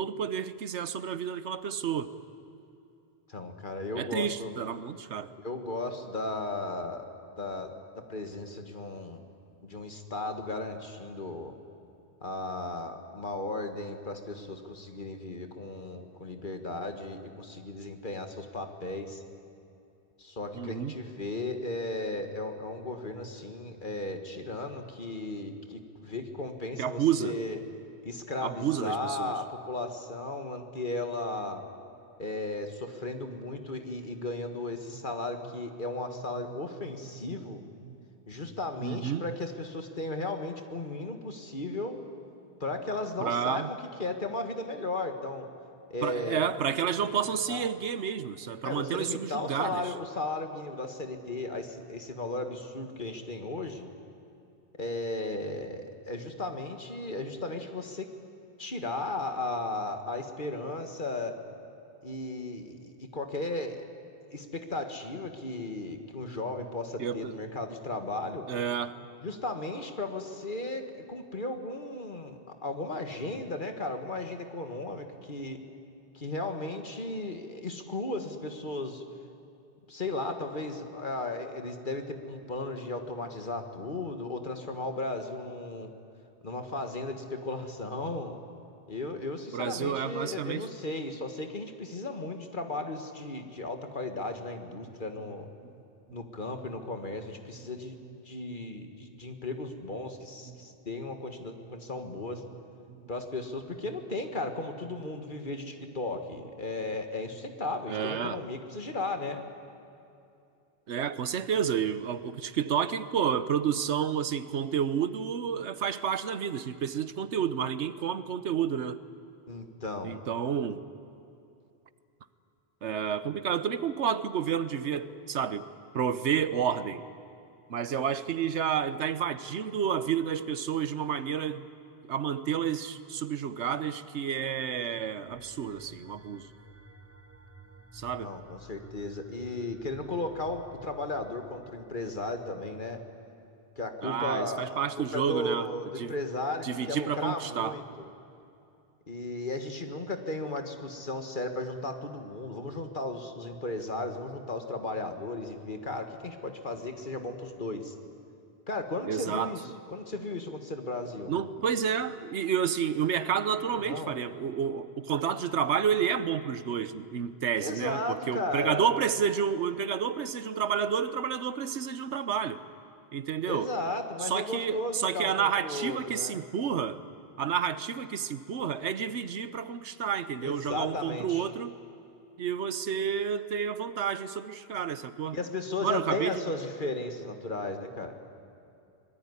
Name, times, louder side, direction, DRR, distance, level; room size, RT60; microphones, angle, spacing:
voice 1, 0.0-2.1 4.0-5.3 20.5-21.0 26.8-27.4 28.4-29.3 36.8-36.9 37.3-37.4 37.8-38.0 38.8-39.2 43.2-43.7 46.0-49.9 67.0-67.4 68.5-69.1 89.5-90.7 100.5-100.6 102.9-103.0 107.9-108.4 110.9-119.0 120.0-120.8 122.8-125.7 125.9-127.0 127.7-131.7 132.1-136.5 137.9-138.3 144.0-145.7 146.0-146.1 146.6-147.7 159.1-159.5 161.3-172.6 173.1-173.7 174.2-177.0 177.4-181.7 182.4-185.4 185.8-186.5, right 8 dB, 85° right, 14 dB, 1.2 m, -30 dB
voice 2, 3.3-4.5 5.4-7.1 7.4-9.2 9.6-11.5 12.2-19.2 20.2-27.6 28.0-31.6 32.2-37.6 38.3-42.0 42.6-45.5 45.9-46.5 47.5-47.7 48.6-53.9 54.8-58.1 58.6-61.4 62.0-63.8 64.3-68.5 69.2-75.6 76.1-79.0 79.9-85.9 86.4-88.4 88.9-95.5 96.1-98.0 98.3-102.4 103.1-109.4 119.5-120.2 138.2-143.0 143.8-148.1 149.1-157.9 158.7-161.3 163.9-164.2 167.6-168.9 173.5-176.4 180.4-181.5 185.3-188.2, left 2 dB, 45° left, 6 dB, 1.9 m, -35 dB
sound 1, 135.2-142.6, equal, 15° right, 1.2 m, -53 dB
25.0 x 20.5 x 9.8 m, 2.6 s
omnidirectional pair, 1.1 m